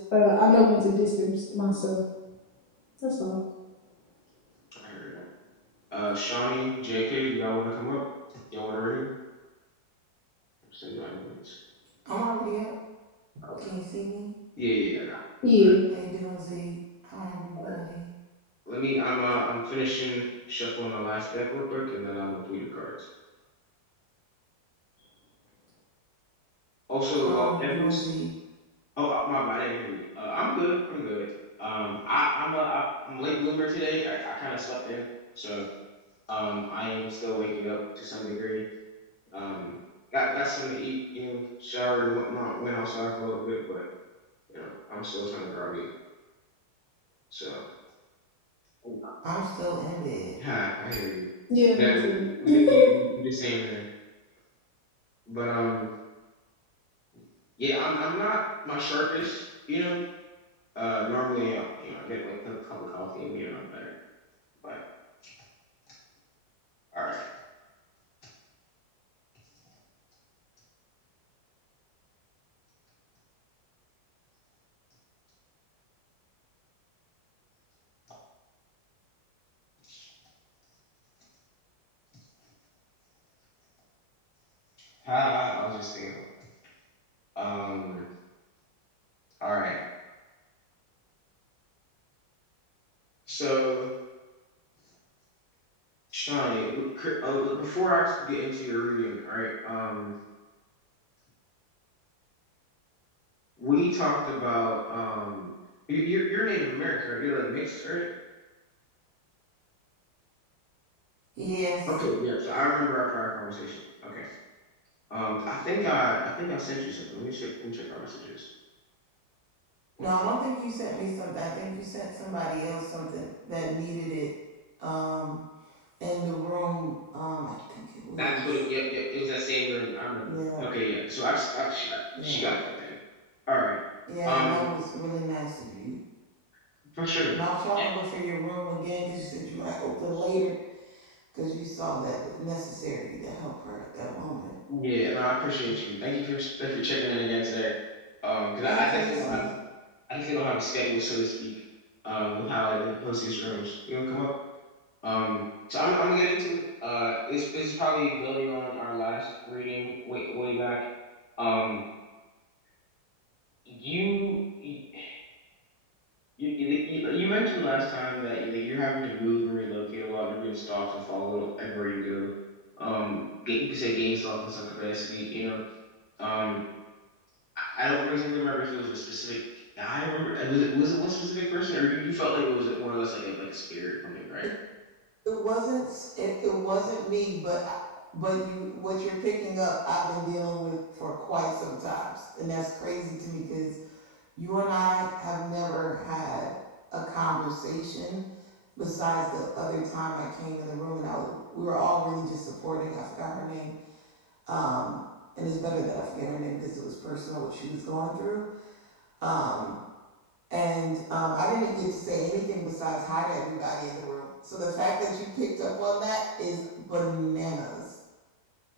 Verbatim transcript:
Uh, I don't want to distance myself. That's all. I heard that. Uh, Shawnee, J K, do y'all want to come up? Y'all want to read? Send y'all invites. I'm already up. Okay. Can you see me? Yeah, yeah, I got it. Yeah. How you doing, Z? Hi, everybody. Let me, I'm uh, I'm finishing shuffling the last deck real quick, and then I'm gonna pull you the cards. Also, uh, Evans. Oh, uh, my bad, I didn't hear you. Uh, I'm good. I'm good. Um, I, I'm a I'm a late bloomer today. I, I kind of slept in, so um, I am still waking up to some degree. Um, got got something to eat. You know, showered and whatnot. Went outside for a little bit, but you know, I'm still kind of groggy. So. I'm still in bed. Ha, I hear you. Yeah, that, we, we, we the same here. But um, yeah, I'm I'm not my sharpest, you know. Uh, normally, uh, you know, I get like a cup of coffee and you know I'm better. But all right. Ah, I was just thinking. Um. All right. So, Shawnee, uh, before I get into your reading, right? Um, we talked about um, you're you're Native American, right? You're like mixed, right? Yes. Okay, yeah. So I remember our prior conversation. Okay. Um, I think I I think I sent you something. Let me check. Let me check our messages. No, I don't think you sent me something. I think you sent somebody else something that needed it um, in the room. Um, I think it was. That's what it. Yep, yep. It was that same room. I remember. Yeah. Okay, yeah. So I, I she, yeah. she got that then. All right. Yeah, um, that was really nice of you. For sure. And I was trying to look for your room again because you said you might open later because you saw that was necessary to help her at that moment. Yeah, no, I appreciate you. Thank you for thank you for checking in again today. Um, because I, I definitely don't have I definitely don't have a schedule, so to speak, um, with how I host these rooms. You want to come up? Um, so I'm, I'm gonna get into it. Uh, this, this is probably building on our last reading way, way back. Um, you, you, you, you mentioned last time that you're having to move and relocate a lot. You're being stalked and followed everywhere you go. Um, you could say gain stalk in some capacity. You know, um, I don't really remember if it was a specific. I don't remember. Was it was it one specific person, or you, you felt like it was more or less like a like a spirit coming, right? It wasn't. It, it wasn't me, but but you what you're picking up, I've been dealing with for quite some time, and that's crazy to me because you and I have never had a conversation besides the other time I came in the room, and I was, we were all really just supporting. I forgot her name, um, and it's better that I forget her name because it was personal what she was going through. Um, and um, I didn't get to say anything besides hi to everybody in the room. So the fact that you picked up on that is bananas.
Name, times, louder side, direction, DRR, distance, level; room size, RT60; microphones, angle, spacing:
voice 1, 0.1-2.0 3.0-3.4 15.4-15.8 51.5-52.9, left 2 dB, 70° left, -7 dB, 1.0 m, -21 dB
voice 2, 4.8-5.3 5.9-8.0 8.5-9.1 10.7-11.6 13.5-13.7 14.6-15.2 15.6-15.7 17.5-17.7 18.7-23.1 26.9-28.0 29.0-31.3 31.6-35.0 35.4-35.7 36.3-38.6 39.3-39.7 40.1-43.8 44.5-45.9 47.3-47.6 48.8-49.1 50.4-51.2 51.7-53.8 55.3-55.9 57.6-59.4 59.7-60.0 60.7-63.9 64.6-64.8 66.9-67.2 79.9-80.0 85.0-86.2 87.3-88.0 89.4-89.8 93.3-93.9 96.1-100.1 103.6-105.5 105.9-108.1 111.9-114.3 115.1-118.5 120.0-120.1 128.2-133.0 133.5-133.8 134.2-134.6 136.9-137.4 137.8-137.9 144.7-147.7 148.2-149.5 150.1-151.5 152.0-154.3 155.0-160.8 161.4-161.8 163.6-165.1 166.4-172.3 172.8-175.6 176.2-176.6 177.7-179.4 179.8-184.5, equal, 10° left, -10 dB, 0.4 m, -29 dB
voice 3, 12.1-12.7 13.6-14.4 15.9-18.1 27.2-28.3 49.2-50.3 111.4-111.9 120.0-124.3 124.8-125.4 126.0-128.4 130.2-130.7 132.1-132.5 134.1-136.0 137.3-140.5 140.8-144.5 148.6-149.5 184.4-184.5 185.2-187.8 188.1-196.5 196.9-198.2 198.8-203.7 204.5-205.0 205.4-208.7 209.2-209.8 210.5-217.8, right 2 dB, 65° right, -7 dB, 1.0 m, -31 dB
3.0 x 2.1 x 2.7 m, 1.2 s
omnidirectional pair, 2.0 m